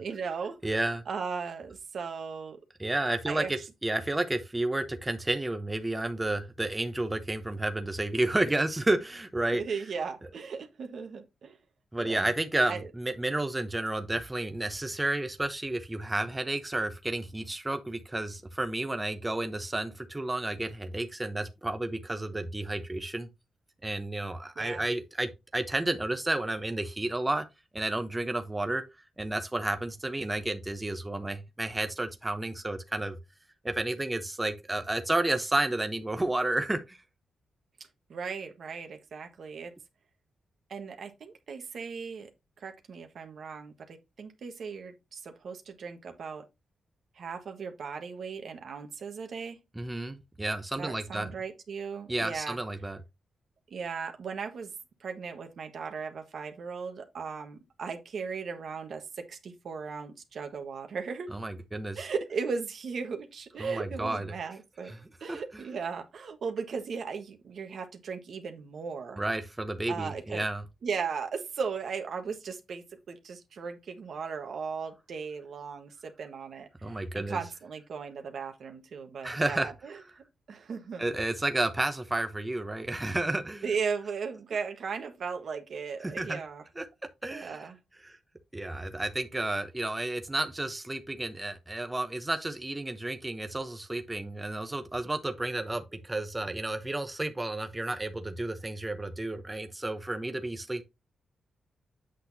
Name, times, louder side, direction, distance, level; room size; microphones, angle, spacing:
voice 1, 0.0-0.6 1.1-2.6 3.2-3.5 9.5-11.6 12.0-12.3 12.7-12.9 24.5-24.8 38.1-39.7 40.7-42.3 42.6-46.4 47.1-49.6 50.8-52.6 53.7-54.7 55.0-61.3 62.0-64.9 65.2-69.2 69.9-70.4 70.8-81.0 83.6-86.6 87.3-87.8, right 5 dB, 65° right, 1.4 m, -37 dB
voice 2, 0.6-1.0 2.8-9.6 11.9-23.3 23.8-27.5 27.7-28.8 29.2-33.2 33.6-37.0 49.8-51.3 52.1-53.0 61.3-62.0 63.6-64.3 64.9-65.0 65.3-65.4 69.2-70.6 76.8-77.4 79.2-79.7 81.0-83.7 86.0-86.4 86.8-86.9 87.2-87.6 88.0-88.2 88.5-100.8, right 2 dB, 15° right, 0.9 m, -31 dB
8.2 x 6.0 x 2.8 m
cardioid pair, 85°, 0 cm